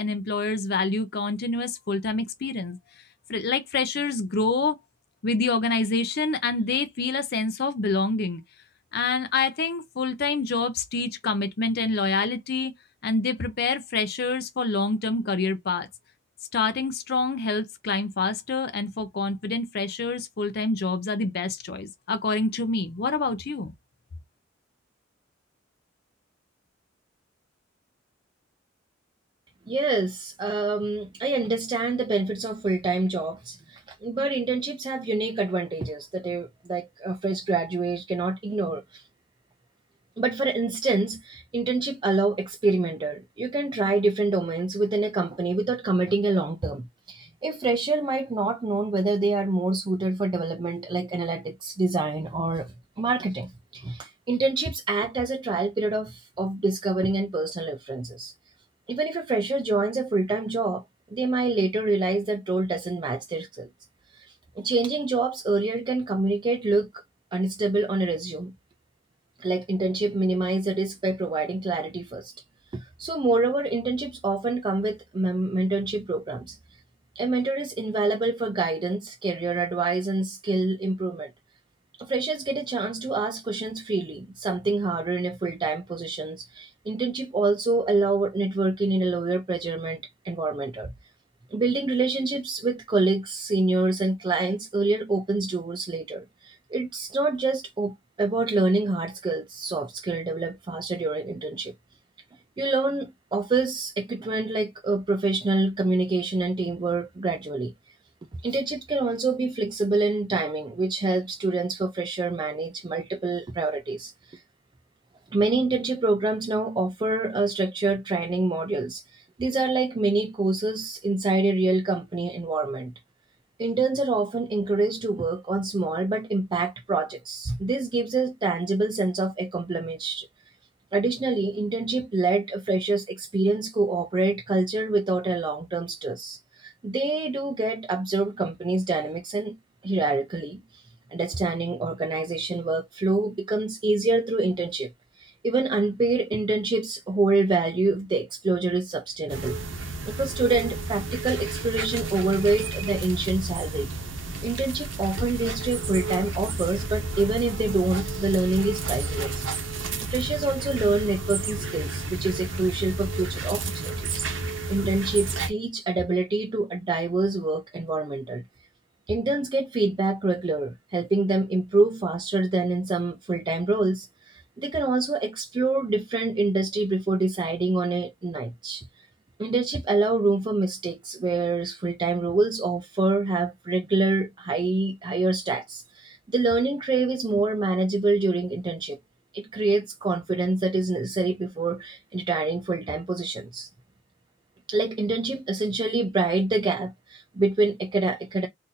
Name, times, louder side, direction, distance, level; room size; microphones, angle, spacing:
voice 1, 0.0-2.8 3.3-4.8 5.2-8.4 8.9-12.7 13.0-15.9 16.5-23.7, left 3 dB, 55° left, 0.6 m, -26 dB
voice 2, 29.7-39.1 40.2-58.3 58.9-60.8 61.1-63.7 64.1-67.0 67.3-68.5 69.4-72.3 72.7-76.6 77.2-81.3 82.0-90.9 91.5-101.7 102.6-107.7 108.4-114.4 115.3-122.9 123.6-130.3 130.9-139.6 139.8-140.8 141.1-144.9 145.2-149.6 150.0-153.9 154.4-159.6 160.0-168.4 169.1-179.1 179.4-189.0 189.3-193.7 194.7-198.5, right 3 dB, 25° right, 0.4 m, -26 dB
sound 1, 149.3-165.5, right 3 dB, 80° right, 0.8 m, -31 dB
2.7 x 2.5 x 3.9 m
head